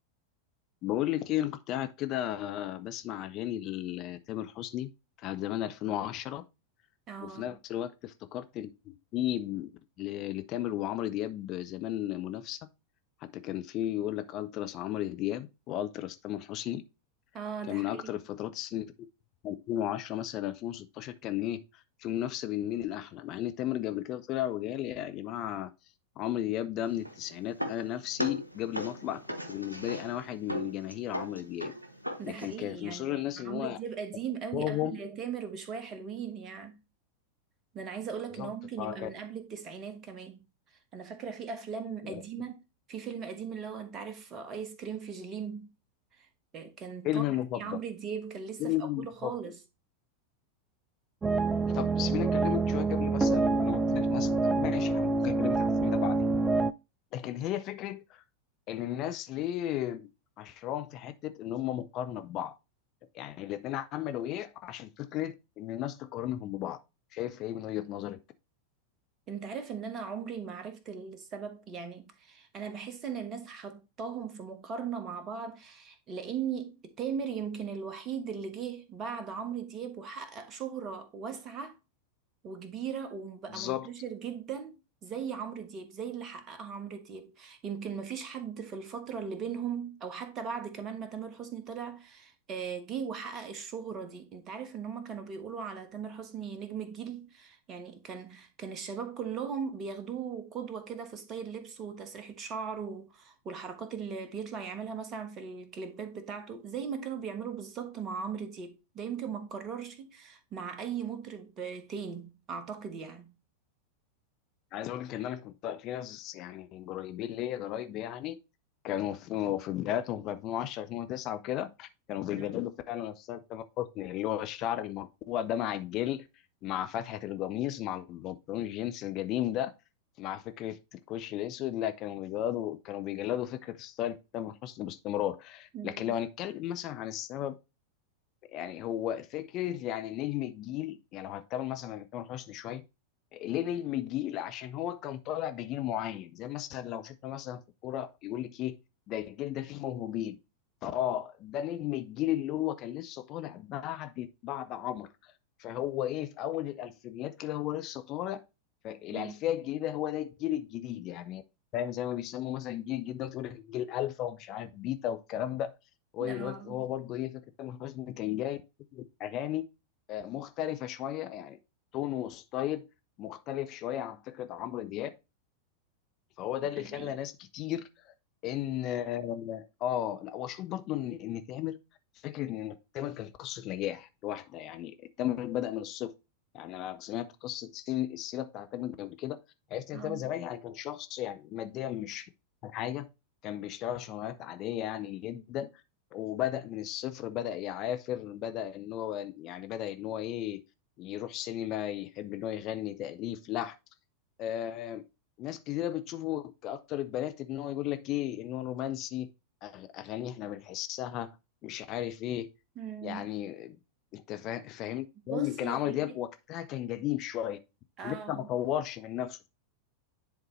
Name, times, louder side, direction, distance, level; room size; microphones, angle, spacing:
voice 1, 0.8-4.9 5.2-6.4 7.2-9.7 10.0-12.6 13.2-16.8 17.7-19.1 19.4-25.7 26.2-29.2 29.5-31.7 32.2-33.8 34.5-35.0 38.4-39.1 42.0-42.2 47.0-47.8 48.6-49.3 51.7-56.3 57.1-58.2 58.7-60.1 60.4-62.6 63.1-66.8 67.1-68.2 83.5-83.9 114.7-118.4 118.8-126.3 126.6-129.7 130.2-137.6 138.5-142.8 143.3-148.8 149.1-150.4 150.8-155.1 155.6-158.4 158.8-161.4 161.7-165.7 166.1-168.6 168.9-169.6 170.1-171.6 171.9-172.9 173.2-175.1 176.4-178.1 178.4-181.8 182.2-186.1 186.5-189.4 189.7-192.3 192.6-193.1 193.4-195.7 196.1-200.6 201.0-203.8 204.4-205.0 205.4-209.3 209.6-211.4 211.6-212.5 213.0-213.8 214.1-217.6 218.0-219.5, left 12 dB, 35° left, 0.6 m, -34 dB
voice 2, 7.1-7.6 17.3-18.1 32.2-36.8 37.7-40.4 40.9-42.6 42.9-45.7 46.2-46.3 46.5-47.2 47.5-49.6 69.3-81.8 82.4-113.3 122.3-122.6 135.7-136.2 159.1-159.4 166.2-166.8 176.8-177.1 189.9-190.2 212.8-213.3 215.3-216.0 218.0-218.5, right 7 dB, 30° right, 1.2 m, -39 dB
sound 1, 26.8-32.6, equal, 85° right, 0.7 m, -39 dB
sound 2, 51.2-56.7, right 3 dB, 15° right, 0.4 m, -27 dB
10.0 x 3.7 x 3.1 m
figure-of-eight pair, 90°, 0 cm